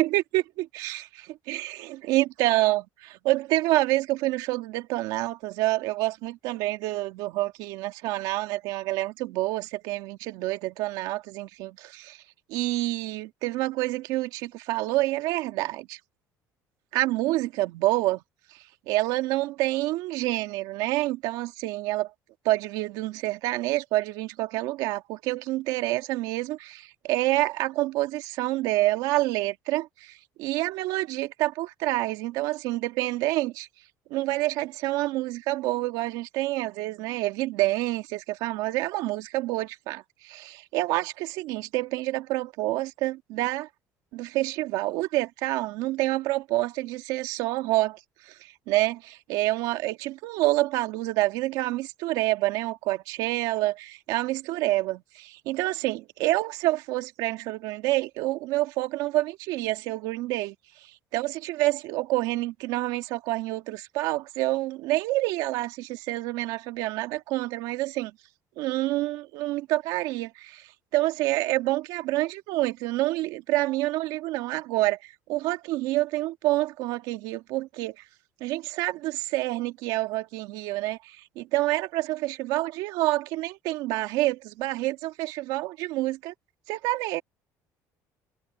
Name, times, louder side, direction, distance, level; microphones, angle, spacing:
voice 1, 0.0-12.2 12.5-16.0 16.9-18.2 18.5-22.1 22.5-33.7 34.1-43.7 44.1-48.0 48.3-60.6 61.1-68.1 68.6-70.7 70.9-78.0 78.4-86.3 86.7-87.2, right 18 dB, 85° right, 1.9 m, -28 dB
cardioid pair, 165°, 7 cm